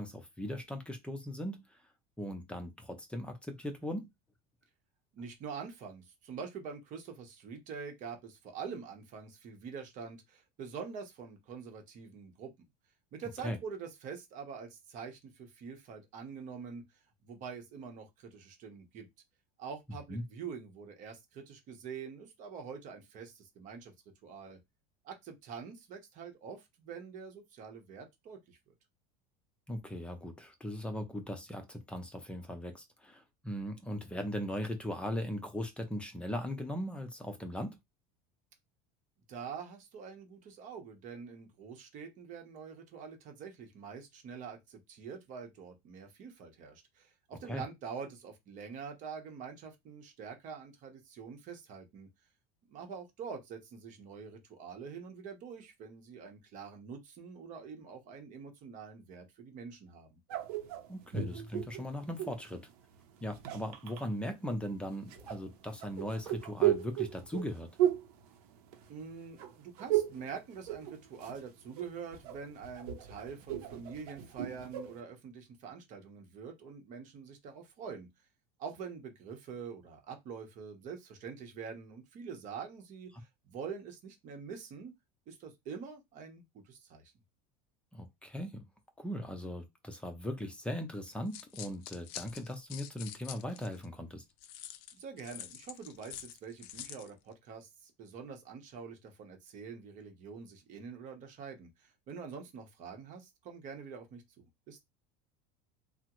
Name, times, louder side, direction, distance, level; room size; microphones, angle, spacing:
voice 1, 0.0-1.6 2.2-4.1 13.4-13.6 20.1-20.2 29.7-37.8 47.5-47.6 60.9-62.7 63.2-67.7 87.9-88.7 89.0-94.2, equal, 5° left, 0.6 m, -39 dB
voice 2, 5.1-12.5 13.1-16.8 17.2-19.1 19.6-23.9 24.2-24.6 25.0-28.7 39.3-52.1 52.7-60.2 68.9-78.1 78.6-84.9 85.3-87.1 94.9-104.8, right 6 dB, 45° right, 0.9 m, -45 dB
sound 1, 60.3-62.5 63.2-64.0 65.1-69.1 69.4-70.3 70.5-71.4 71.8-75.0, right 11 dB, 85° right, 0.7 m, -35 dB
sound 2, 91.1-93.9 94.4-97.1, left 11 dB, 55° left, 0.4 m, -46 dB
3.4 x 2.1 x 3.0 m
supercardioid pair, 135°, 19 cm